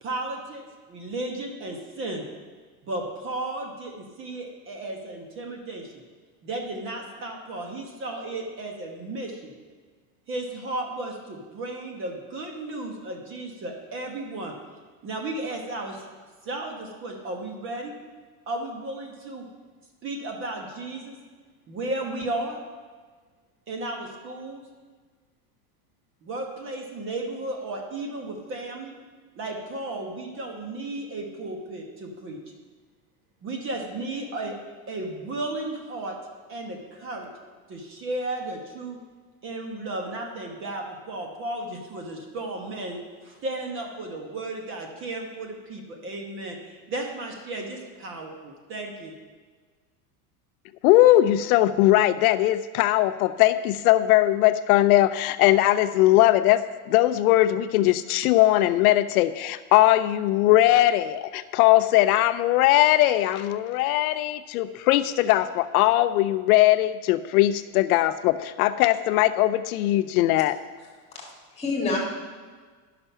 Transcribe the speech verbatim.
politics, religion, and sin, but Paul didn't see it as an intimidation. That did not stop Paul. He saw it as a mission. His heart was to bring the good news of Jesus to everyone. Now we can ask ourselves this question: are we ready? Are we willing to speak about Jesus where we are? In our schools, workplace, neighborhood, or even with family? Like Paul, we don't need a pulpit to preach. We just need a, a willing heart and the courage to share the truth in love. And I thank God for Paul. Paul just was a strong man, standing up for the word of God, caring for the people. Amen. That's my share. Just powerful. Thank you. Woo, you're so right. That is powerful. Thank you so very much, Carnell. And I just love it. That's those words we can just chew on and meditate. Are you ready? Paul said, I'm ready. I'm ready to preach the gospel. Are we ready to preach the gospel? I pass the mic over to you, Jeanette. He not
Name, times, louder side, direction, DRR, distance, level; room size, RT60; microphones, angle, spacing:
voice 1, 0.0-2.2 2.8-6.0 6.4-9.5 10.3-14.5 15.0-16.1 16.4-17.9 18.5-19.5 20.0-21.2 21.7-22.6 23.7-24.6 26.2-29.0 29.3-32.4 33.4-34.6 34.9-36.2 36.5-37.3 37.7-39.0 39.4-49.1, right 2 dB, 30° right, 2 dB, 1.2 m, -34 dB
voice 2, 50.8-70.6, left 15 dB, 80° left, 12 dB, 0.6 m, -20 dB
voice 3, 71.1-72.0, left 3 dB, 15° left, -1 dB, 2.0 m, -28 dB
11.0 x 5.9 x 5.6 m, 1.5 s
supercardioid pair, 160°, 43 cm